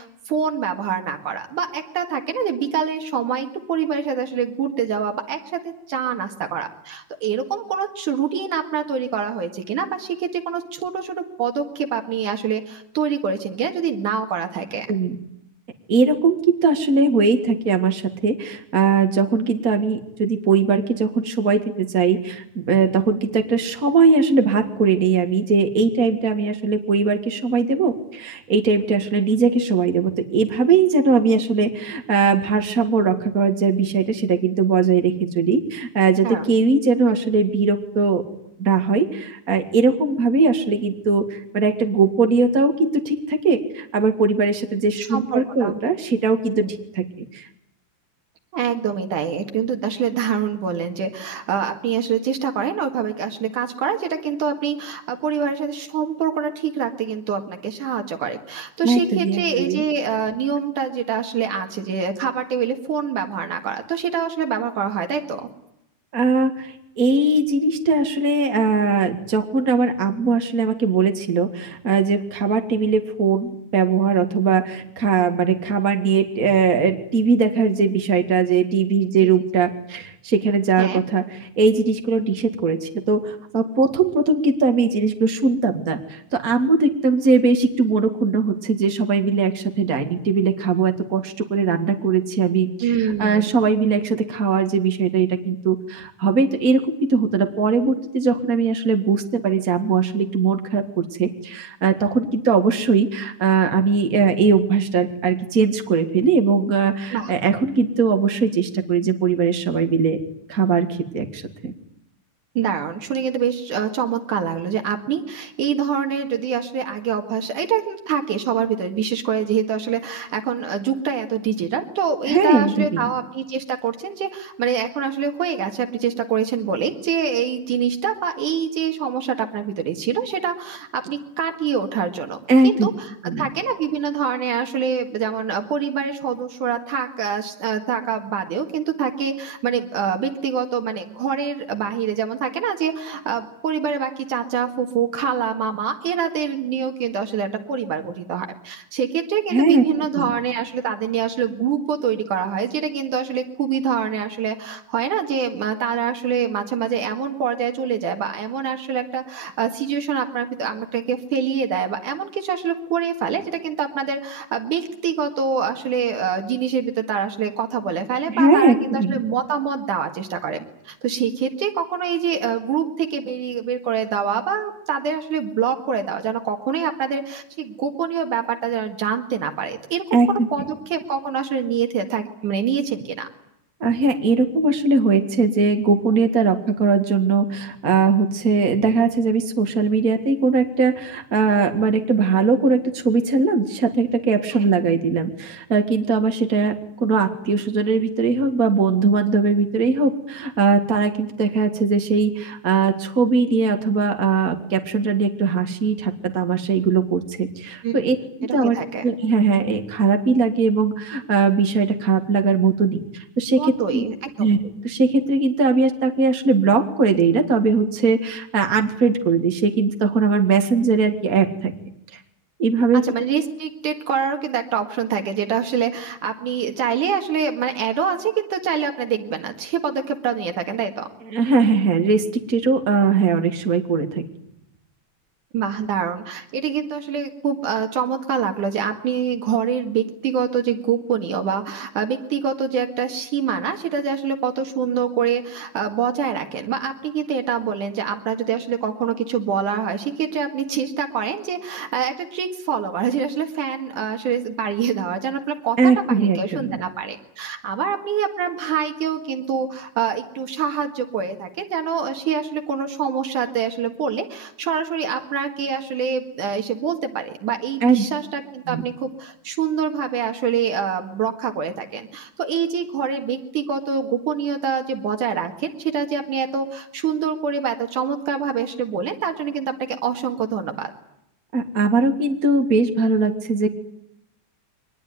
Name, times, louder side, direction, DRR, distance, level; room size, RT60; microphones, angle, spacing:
voice 1, 0.0-14.9 36.2-36.5 45.1-45.8 46.6-46.7 48.5-65.5 79.2-79.3 80.8-81.0 92.8-93.6 107.1-107.3 112.6-132.4 132.6-132.9 133.2-183.3 194.5-194.7 207.8-208.0 208.5-209.0 213.6-214.5 222.9-231.1 235.5-255.8 256.0-280.9, right 7 dB, 80° right, 6 dB, 3.4 m, -25 dB
voice 2, 15.9-38.2 38.6-46.7 47.0-47.1 47.3-47.5 58.8-59.8 66.1-92.7 93.2-110.2 110.5-111.7 122.3-123.0 132.5-132.9 133.2-133.5 149.5-149.9 150.2-150.3 168.3-169.2 180.1-180.5 183.8-196.7 197.0-208.8 209.0-213.0 213.4-214.0 214.4-214.6 214.8-221.7 222.6-223.0 231.3-234.1 255.8-256.8 267.8-268.1 268.7-268.8 281.5-283.7, right 4 dB, 30° right, 6 dB, 2.0 m, -19 dB
23.5 x 20.0 x 9.6 m, 0.79 s
omnidirectional pair, 3.6 m